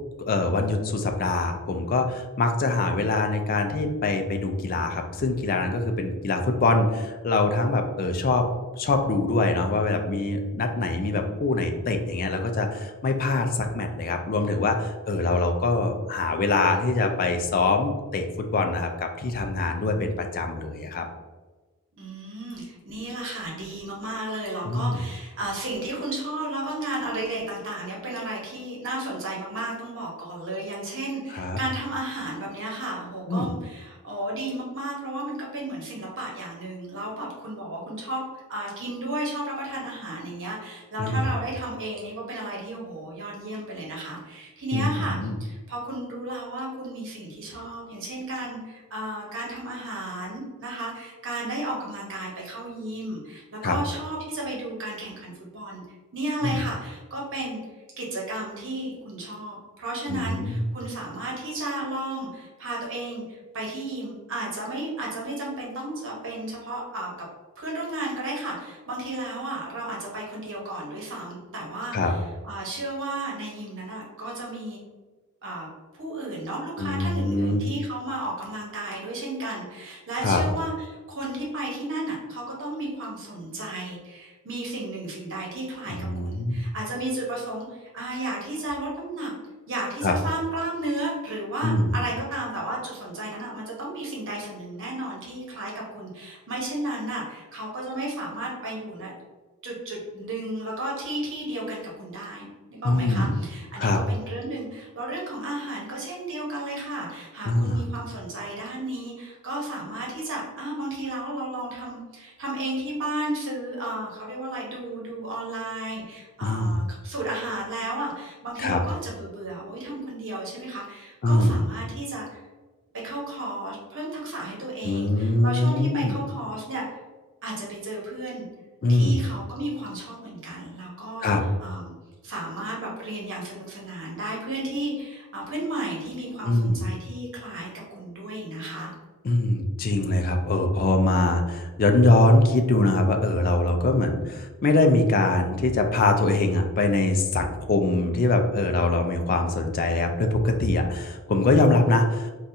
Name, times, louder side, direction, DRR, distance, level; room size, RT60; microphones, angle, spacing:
voice 1, 0.2-8.4 8.8-21.1 24.6-25.0 31.3-31.6 33.3-33.5 41.0-41.2 44.7-45.4 53.6-53.8 56.4-56.6 60.1-60.6 71.9-72.1 76.8-77.6 80.2-80.4 85.9-86.6 90.0-90.1 91.6-91.9 102.8-103.4 103.8-104.0 107.4-107.8 116.4-116.8 118.6-118.8 121.2-121.6 124.8-126.2 128.8-129.2 131.2-131.4 136.4-136.9 139.2-152.3, left 2 dB, 40° left, 5 dB, 0.4 m, -23 dB
voice 2, 21.9-55.8 56.1-57.6 58.0-67.1 67.6-74.8 75.4-75.7 75.9-89.3 89.7-99.1 99.6-122.5 123.0-127.0 127.4-128.5 128.9-131.3 131.6-131.9 132.2-138.9, right 1 dB, 60° right, -3 dB, 1.0 m, -33 dB
4.0 x 2.4 x 2.6 m, 1.3 s
head